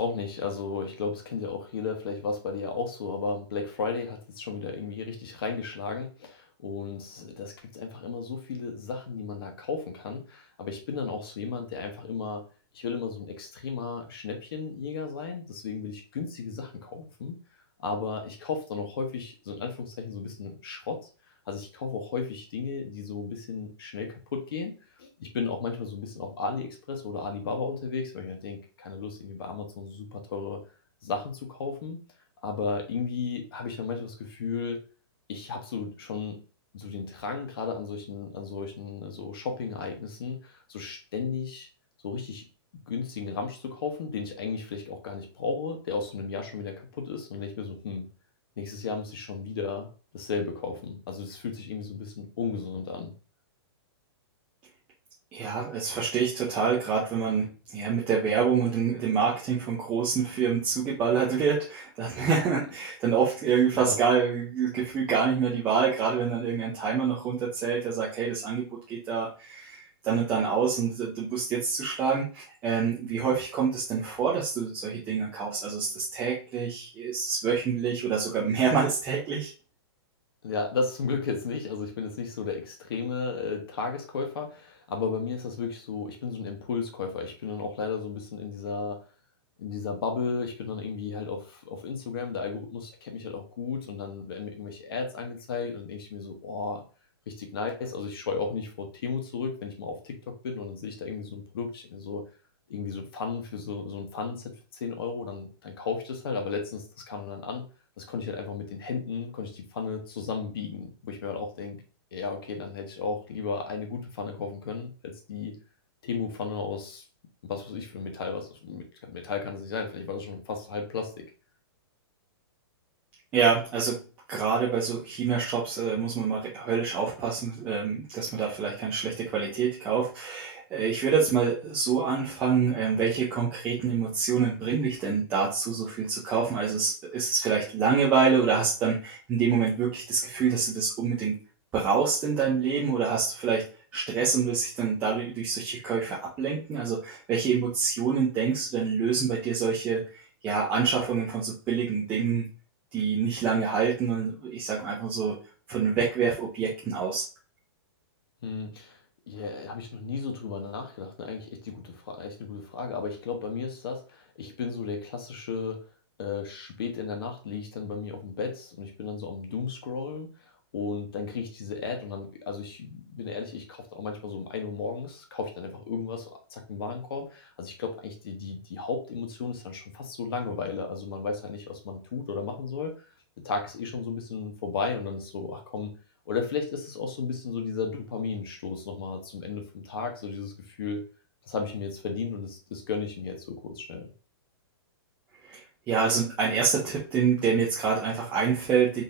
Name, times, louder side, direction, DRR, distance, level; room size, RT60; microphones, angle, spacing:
voice 1, 0.0-12.4 12.7-17.4 17.8-21.0 21.5-24.7 25.0-30.6 31.0-32.0 32.4-34.9 35.3-36.4 36.7-41.7 42.0-42.4 42.9-48.1 48.6-49.9 50.1-53.1 63.7-64.0 80.4-89.1 89.6-96.8 97.3-102.2 102.7-107.6 108.0-111.8 112.1-115.5 116.0-117.0 117.4-121.3 158.4-159.0 159.3-165.8 166.2-170.3 170.7-182.9 183.4-185.9 186.3-191.0 191.5-194.1, left 5 dB, 60° left, 3 dB, 0.9 m, -34 dB
voice 2, 55.3-79.5 123.3-124.0 124.3-141.4 141.7-143.7 143.9-150.1 150.4-152.5 152.9-155.4 155.7-157.2 195.4-199.0, right 6 dB, 10° right, -5 dB, 0.3 m, -26 dB
3.9 x 2.7 x 2.6 m, 0.37 s
hypercardioid pair, 170°, 14 cm